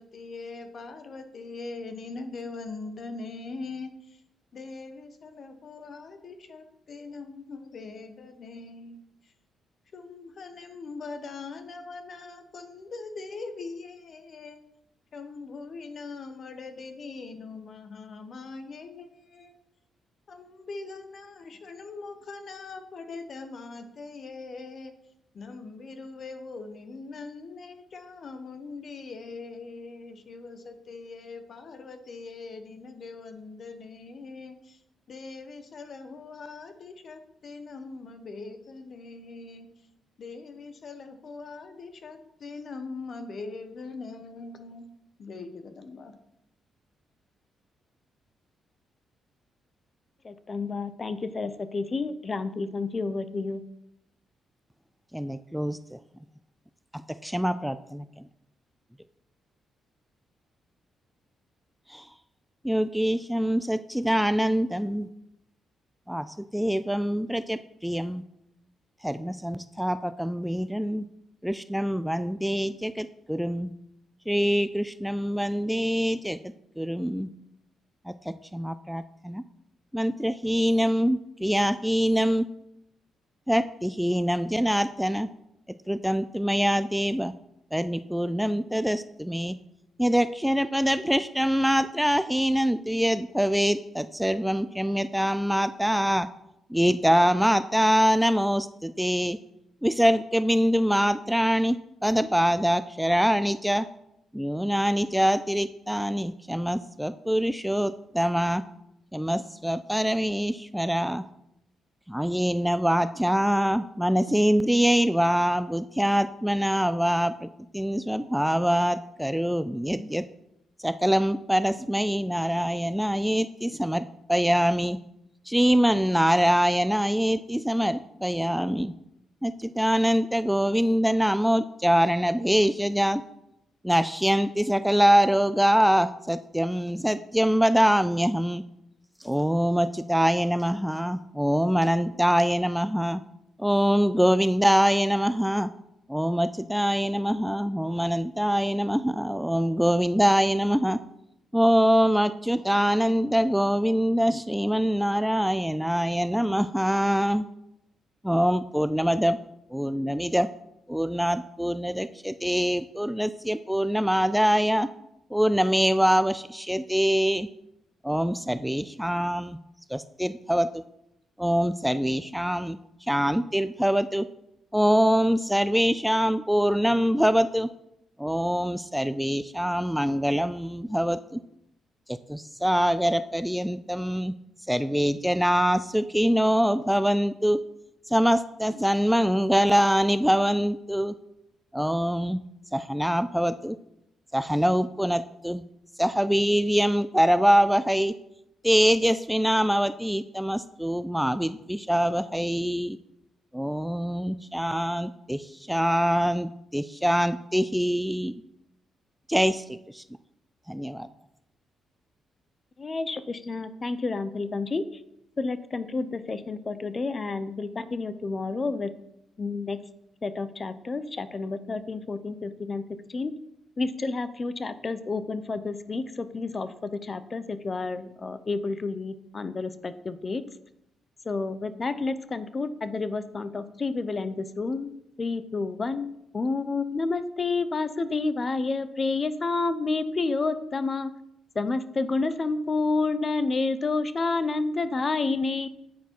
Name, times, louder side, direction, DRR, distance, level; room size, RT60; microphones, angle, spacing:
voice 1, 0.0-4.2 4.5-9.0 9.9-14.6 15.1-19.6 20.3-24.9 25.3-34.8 35.1-39.7 40.2-44.9 45.2-46.2, left 3 dB, 55° left, 8 dB, 1.0 m, -41 dB
voice 2, 50.2-53.6 212.8-215.0 215.4-218.9 219.4-219.8 220.2-222.8 223.1-223.3 223.8-230.4 231.2-234.9 235.2-241.1 241.6-245.7, left 3 dB, 40° left, 13 dB, 0.6 m, -29 dB
voice 3, 55.1-56.0 57.1-58.1 61.9-62.1 62.6-65.1 66.1-66.3 66.5-68.2 69.0-71.0 71.4-73.7 74.3-76.4 76.8-77.3 78.1-79.4 79.9-82.4 83.5-85.3 85.9-87.3 87.7-89.6 90.0-96.3 96.7-99.4 99.8-101.8 102.0-103.9 104.3-108.6 109.1-111.2 112.1-120.3 120.8-125.0 125.5-128.9 129.4-133.2 133.8-138.6 139.2-143.2 143.6-145.7 146.1-151.0 151.5-157.5 158.2-159.4 159.7-160.5 160.9-164.9 165.3-167.5 168.0-169.6 169.9-170.8 171.4-172.8 173.1-174.2 174.7-177.7 178.2-181.4 182.1-184.3 184.7-187.6 188.1-191.1 191.7-192.4 192.7-193.8 194.3-195.6 196.0-198.1 198.6-203.0 203.5-208.3 209.3-210.0 210.7-211.1, equal, 5° right, 12 dB, 0.4 m, -24 dB
9.2 x 4.5 x 4.4 m, 0.82 s
supercardioid pair, 50°, 0 cm